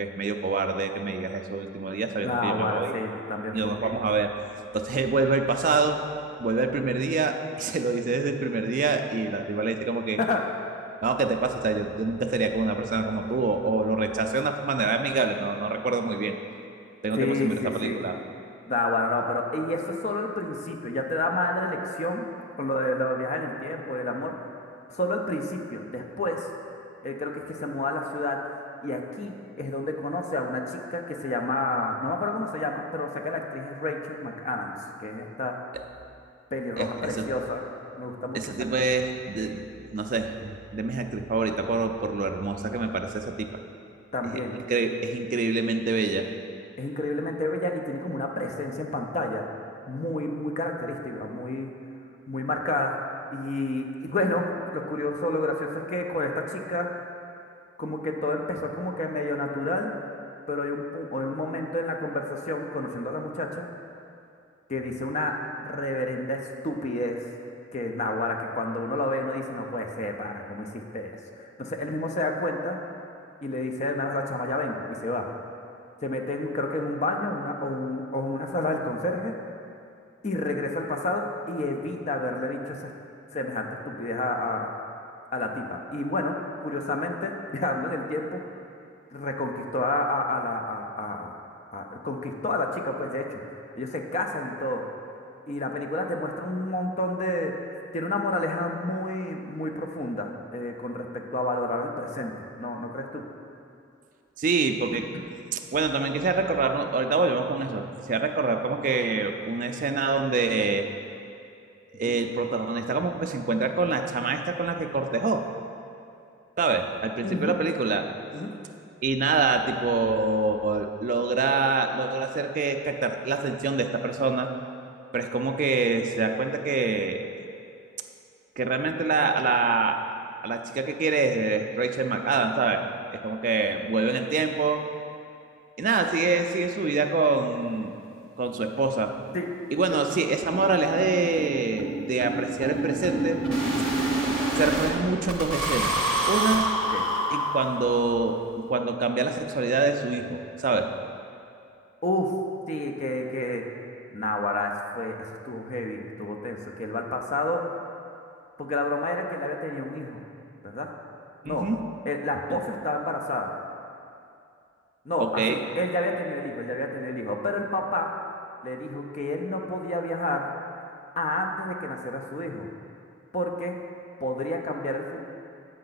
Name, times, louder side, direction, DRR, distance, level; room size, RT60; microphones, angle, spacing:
voice 1, 0.0-3.0 3.5-4.3 4.7-6.0 6.4-10.2 11.0-16.3 17.0-18.1 36.8-36.9 37.2-37.3 38.3-39.6 39.9-43.5 44.3-46.3 104.4-105.0 105.5-110.9 111.9-115.4 116.6-118.1 119.0-124.5 125.1-127.2 128.6-130.0 130.4-132.8 133.1-134.8 135.8-137.9 138.4-139.1 139.7-143.4 144.6-146.0 146.3-146.6 147.3-150.9 161.4-161.8 165.2-165.6, right 4 dB, 45° right, 6 dB, 0.4 m, -26 dB
voice 2, 2.2-3.9 10.2-10.5 17.1-18.0 18.7-22.3 22.6-24.4 24.9-26.5 27.0-28.5 28.8-35.6 36.5-37.7 38.0-38.8 44.1-44.5 46.8-49.5 49.9-51.7 52.3-53.0 53.3-56.9 57.8-59.9 60.5-63.7 64.7-67.3 67.7-72.8 73.4-75.3 76.0-79.4 80.2-82.9 83.3-84.7 85.3-88.4 89.1-91.4 91.7-93.4 93.8-94.9 95.5-97.5 97.9-103.2 112.0-112.2 117.2-117.5 118.3-118.6 139.3-139.5 139.9-140.0 146.9-147.1 152.0-152.3 152.7-153.7 154.1-157.7 158.6-160.2 160.6-160.9 161.5-161.7 162.1-163.5 165.1-168.1 168.6-170.5 171.2-172.7 173.3-173.8 174.2-175.2, left 2 dB, 35° left, 4 dB, 0.5 m, -30 dB
sound 1, 138.0-138.1 138.4-138.5 138.9-139.0 139.3-139.4 139.7-144.9 145.3-148.1, right 1 dB, 5° left, 0.8 m, -28 dB
7.5 x 5.6 x 4.0 m, 2.5 s
head